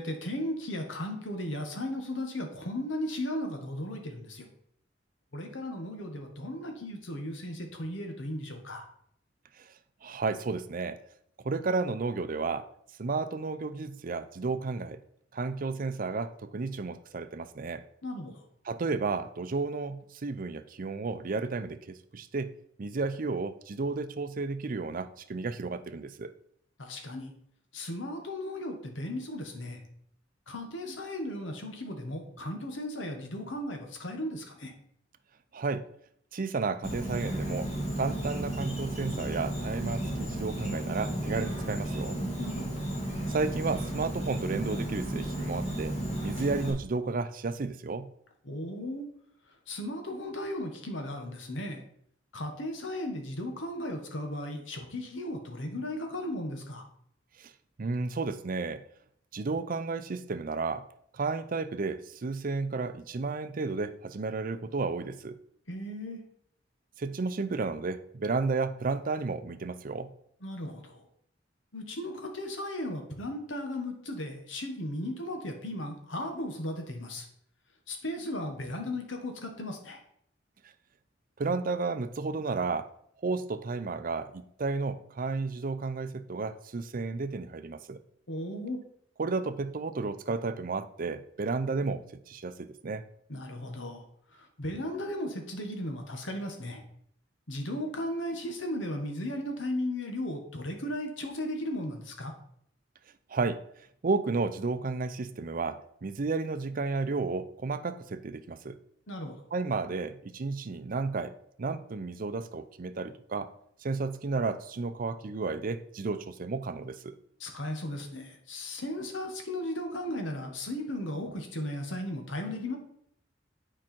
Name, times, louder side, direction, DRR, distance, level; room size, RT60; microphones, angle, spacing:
voice 1, 0.0-4.5 5.3-8.8 18.0-18.4 26.8-27.3 27.7-29.8 30.5-34.7 42.4-42.7 48.4-49.1 49.7-51.8 52.3-56.8 65.7-66.2 70.4-71.0 71.7-77.3 77.9-80.0 88.3-88.8 93.3-94.1 94.3-96.8 97.5-102.3 109.1-109.4 117.4-122.8, left 1 dB, 80° left, 4 dB, 1.5 m, -36 dB
voice 2, 10.0-11.0 11.4-12.7 13.0-15.0 15.3-17.8 18.6-26.3 35.5-35.9 36.3-42.2 43.3-45.9 46.2-48.1 57.4-57.5 57.8-58.8 59.3-60.9 61.1-65.4 67.0-70.1 81.4-82.9 83.2-88.0 89.2-93.0 103.3-103.6 104.0-108.8 109.5-111.3 111.6-113.5 113.8-117.1, right 4 dB, 45° right, 12 dB, 0.5 m, -32 dB
Insect, 36.8-46.7, right 1 dB, 35° left, 1.9 m, -33 dB
8.7 x 4.8 x 4.4 m, 0.69 s
head